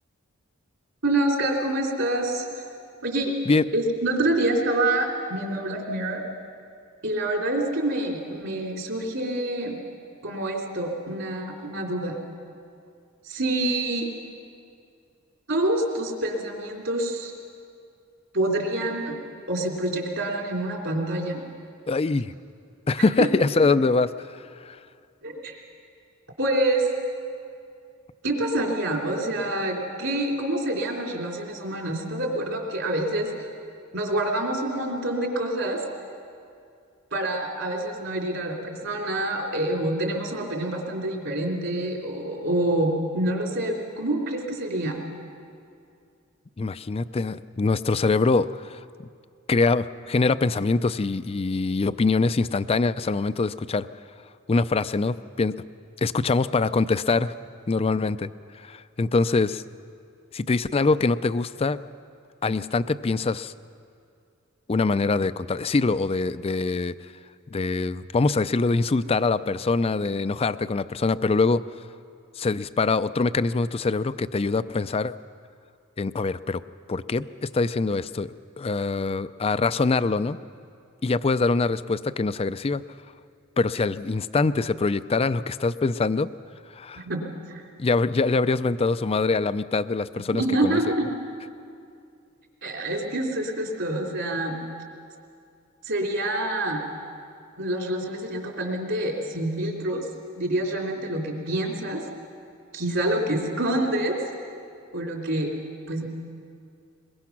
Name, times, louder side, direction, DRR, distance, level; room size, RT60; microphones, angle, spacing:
voice 1, 1.0-2.4 3.0-3.3 3.7-6.2 7.0-9.8 10.2-12.2 13.3-14.1 15.5-17.3 18.3-19.1 19.5-21.4 23.2-23.3 23.6-23.7 25.2-25.6 26.4-26.9 28.2-33.5 33.9-35.8 37.1-45.0 87.0-87.6 90.3-91.1 92.6-94.6 95.8-96.8 97.6-100.0 100.4-102.0 102.7-104.2 104.9-105.5 105.9-106.0, right 1 dB, 60° right, 0 dB, 3.3 m, -27 dB
voice 2, 21.9-22.3 22.9-24.8 46.6-48.8 49.5-53.9 54.5-55.6 56.0-57.3 57.7-58.3 58.6-59.6 60.3-61.8 62.4-63.5 64.7-66.9 67.5-71.6 72.4-75.1 76.0-76.6 76.9-80.4 81.0-82.8 83.6-86.3 86.7-87.0 87.8-90.8, left 3 dB, 30° left, 14 dB, 0.4 m, -24 dB
22.0 x 21.5 x 6.0 m, 2.3 s
head